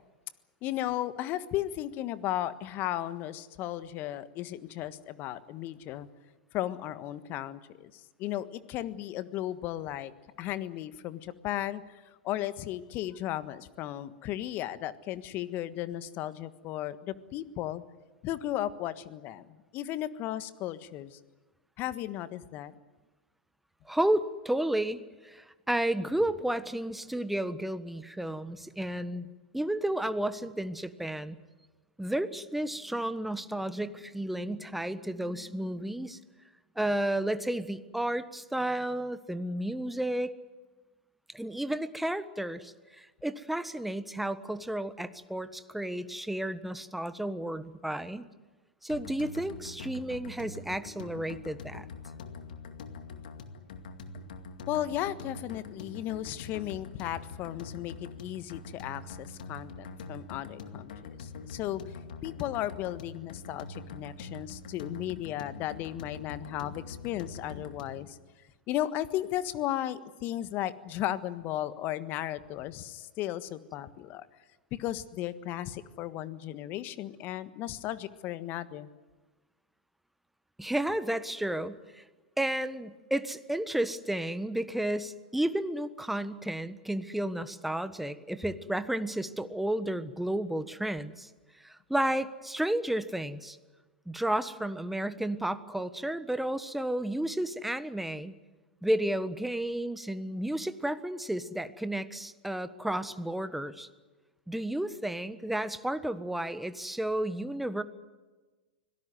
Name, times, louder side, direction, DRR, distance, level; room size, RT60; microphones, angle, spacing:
voice 1, 0.6-6.1 6.5-10.1 10.4-11.8 12.2-17.8 18.2-21.2 21.8-22.7 54.7-60.9 61.2-61.8 62.2-68.2 68.7-74.3 74.7-78.9, left 13 dB, 40° left, 13 dB, 1.5 m, -35 dB
voice 2, 23.9-29.3 29.5-31.4 32.0-36.2 36.8-40.3 41.3-48.2 48.8-51.8 80.6-82.0 82.4-91.3 91.6-93.6 94.1-98.3 98.8-103.9 104.5-107.8, right 1 dB, 5° right, 12 dB, 1.4 m, -32 dB
sound 1, 48.9-68.1, left 4 dB, 70° left, 2.2 m, -44 dB
25.0 x 17.5 x 9.5 m, 1.3 s
hypercardioid pair, 100°, 5 cm